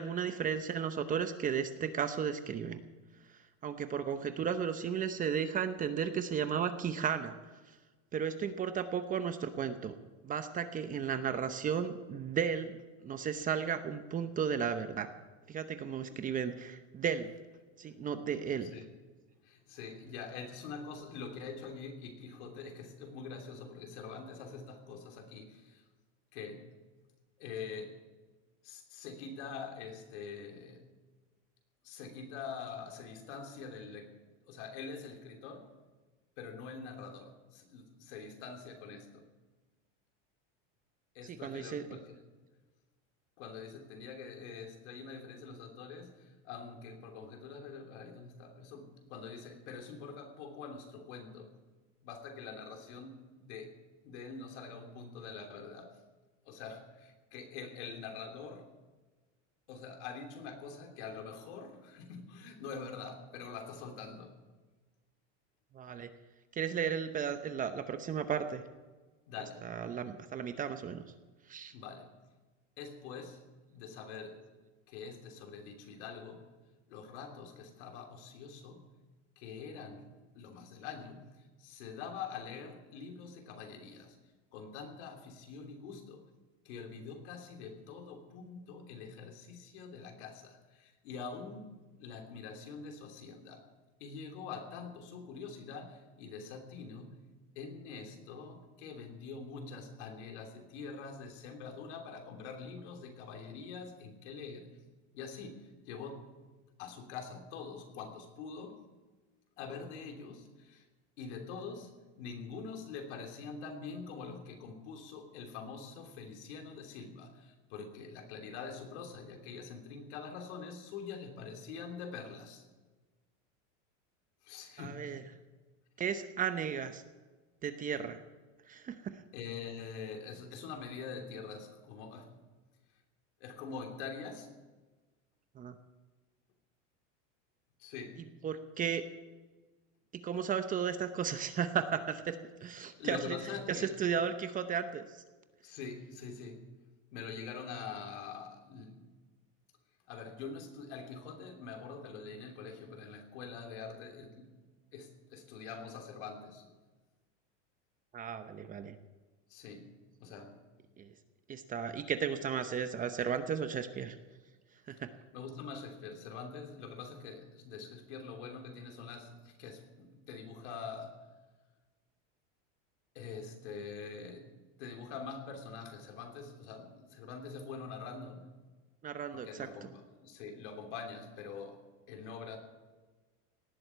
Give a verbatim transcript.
alguna diferencia en los autores que de este caso describen, aunque por conjeturas verosímiles se deja entender que se llamaba Quijana, pero esto importa poco a nuestro cuento, basta que en la narración del no se salga un punto de la verdad. Fíjate cómo escriben del, ¿sí? No de él. Sí. Sí, ya, entonces una cosa, lo que ha hecho aquí Quijote es que es muy gracioso porque Cervantes hace estas cosas aquí que eh, se quita, este, se quita, se distancia del, o sea, él es el escritor, pero no el narrador, se, se distancia con esto. esto sí, cuando dice... Porque, cuando dice, tenía que, este, hay una diferencia en los autores, aunque por conjeturas, ahí dónde está, eso, cuando dice, pero eso importa poco a nuestro cuento, basta que la narración de, de él no salga a un punto de la verdad. O sea, que el, el narrador, o sea, ha dicho una cosa que a lo mejor no es verdad, pero la está soltando. Vale. ¿Quieres leer el peda- la, la próxima parte? Dale. Hasta la, hasta la mitad más o menos. Vale. Es pues de saber que este sobredicho hidalgo, los ratos que estaba ocioso, que eran lo más del año, se daba a leer libros de caballerías, con tanta afición y gusto, que olvidó casi de todo punto el ejercicio de la caza, y aún la admiración de su hacienda, y llegó a tanto su curiosidad y desatino en esto que vendió muchas hanegas de tierras de sembradura para comprar libros de caballerías en que leer, y así llevó a su casa todos cuantos pudo a ver de ellos, y de todos ningunos le parecían tan bien como los que compuso el famoso Feliciano de Silva, porque la claridad de su prosa y aquellas intrincadas razones suyas le parecían de perlas. A ver, ¿qué es hanegas de tierra? eh, es, es una medida de tierras, como, es como hectáreas. Ah. Sí. ¿Y por qué? ¿Y cómo sabes todas estas cosas? ¿Te has, ¿te has estudiado el Quijote antes? Sí, sí, sí. Me lo llegaron a... A ver, yo no estudié... Al Quijote me acuerdo que lo leí en el colegio, pero en la escuela de arte est estudiamos a Cervantes. Ah, vale, vale. Sí, o sea... Está... ¿Y qué te gusta más? ¿Es a Cervantes o Shakespeare? Me gusta más Shakespeare. Cervantes, lo que pasa es que de Shakespeare lo bueno que tiene son las... Es que es, te dibuja... Este... Te dibuja más personajes. Cervantes, o sea, Cervantes es bueno narrando. Narrando, exacto. Lo, sí, lo acompañas, pero en obra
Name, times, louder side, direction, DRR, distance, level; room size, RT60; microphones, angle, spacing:
voice 1, 0.0-2.8 3.3-7.3 7.7-7.8 8.1-9.9 10.2-15.1 15.5-17.3 17.8-18.7 41.3-41.8 65.7-66.1 66.5-68.6 69.6-71.0 71.5-71.7 124.8-125.2 126.0-127.0 127.6-128.2 128.7-129.2 135.6-135.8 138.4-139.0 140.1-143.4 143.7-145.2 158.1-159.0 161.0-161.1 161.5-164.2 164.9-165.1 179.0-179.7, right 7 dB, 25° right, 10 dB, 0.8 m, -34 dB
voice 2, 18.6-18.9 19.4-25.8 26.3-26.7 27.4-27.9 28.6-30.8 31.8-35.7 36.4-39.2 41.1-42.2 43.4-51.5 52.0-53.7 54.0-55.9 56.4-58.6 59.7-64.3 69.3-69.6 71.7-72.1 72.8-73.4 73.7-74.4 74.9-76.4 76.9-78.8 79.4-80.1 80.3-84.2 84.5-86.2 86.6-91.7 92.0-93.7 94.0-97.2 97.5-104.7 105.1-106.3 106.8-108.7 109.6-110.9 111.2-111.9 112.2-122.6 124.4-125.2 129.3-132.4 133.4-134.5 137.8-138.2 142.8-143.9 145.6-146.6 147.1-149.1 150.1-154.5 154.9-156.7 159.5-159.9 160.2-160.6 165.3-171.2 173.1-178.5 179.3-181.8 182.1-182.6, left 5 dB, 70° left, 4 dB, 3.2 m, -45 dB
18.0 x 7.8 x 9.1 m, 1.3 s
supercardioid pair, 140°, 36 cm